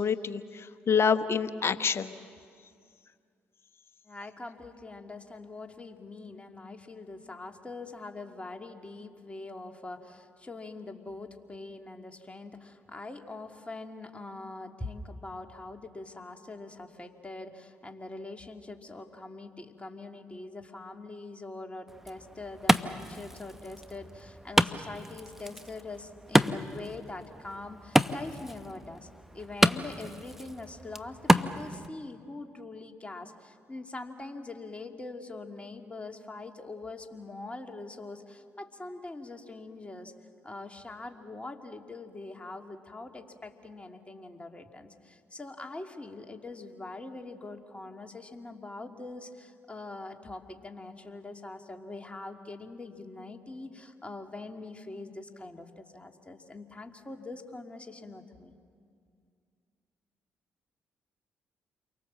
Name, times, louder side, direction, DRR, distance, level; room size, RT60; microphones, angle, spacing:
voice 1, 0.0-2.1, left 6 dB, 50° left, 10 dB, 1.2 m, -27 dB
voice 2, 4.0-29.1 29.3-40.1 40.4-58.6, left 2 dB, 20° left, 4 dB, 2.6 m, -43 dB
Wood, 21.9-31.9, equal, 5° right, 1.0 m, -30 dB
29.0 x 23.5 x 7.6 m, 2.2 s
hypercardioid pair, 45°, 6 cm